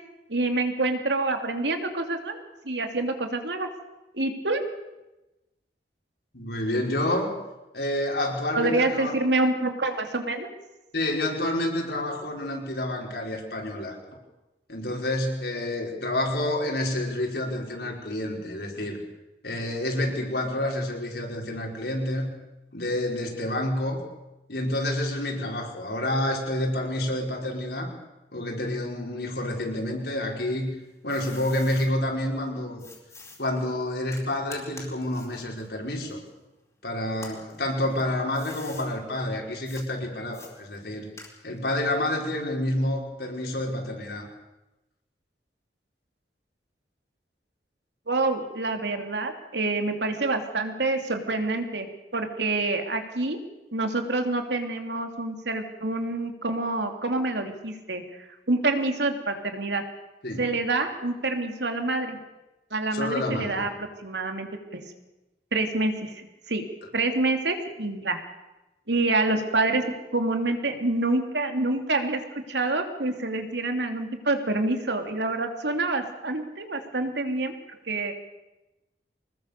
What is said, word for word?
y me encuentro aprendiendo cosas nuevas y haciendo cosas nuevas. ¿Y tú? Muy bien, yo eh, actualmente... ¿Podrías decirme un poco más o menos? Sí, yo actualmente trabajo en una entidad bancaria española. Entonces, eh, trabajo en el servicio de atención al cliente, es decir, eh, es veinticuatro horas el servicio de atención al cliente de, de este banco y entonces ese es mi trabajo. Ahora estoy de permiso de paternidad porque he tenido un, un hijo recientemente. Aquí, bueno, supongo que en México también cuando, cuando eres padre tienes como unos meses de permiso. Para, tanto para la madre como para el padre. Aquí sí que está equiparado, es decir, el padre y la madre tienen el mismo permiso de paternidad. Wow, la verdad eh, me parece bastante sorprendente porque aquí nosotros no tenemos un, ser, un ¿cómo, cómo me lo dijiste? Un permiso de paternidad. Sí. Se le da un permiso a la madre. A la Solo madre la se madre. le da aproximadamente tres, tres meses. Sí, tres meses y ya. Y a los padres comúnmente nunca, nunca había escuchado que se les dieran algún tipo de permiso. Y la verdad suena bastante, bastante bien porque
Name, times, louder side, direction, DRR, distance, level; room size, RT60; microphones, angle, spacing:
voice 1, 0.3-3.7 4.1-4.6 8.5-10.5 48.1-53.4 53.7-59.8 60.4-62.2 62.7-63.7 64.0-64.8 65.5-66.6 66.9-68.2 68.9-72.2 72.5-77.5 77.8-78.1, right 2 dB, 85° right, 5 dB, 2.9 m, -27 dB
voice 2, 6.3-7.3 7.7-9.2 10.9-14.0 14.7-19.0 19.4-22.3 22.7-24.0 24.5-27.9 28.3-30.7 31.0-32.8 33.4-36.2 36.8-41.1 41.4-44.3 60.2-60.5 62.9-63.7, left 1 dB, 70° left, 0 dB, 5.6 m, -28 dB
sound 1, 30.5-31.9 32.8-36.7 37.1-38.9 39.6-39.9 40.3-41.7, left 3 dB, 15° left, 4.4 m, -47 dB
25.0 x 20.5 x 6.9 m, 1.0 s
head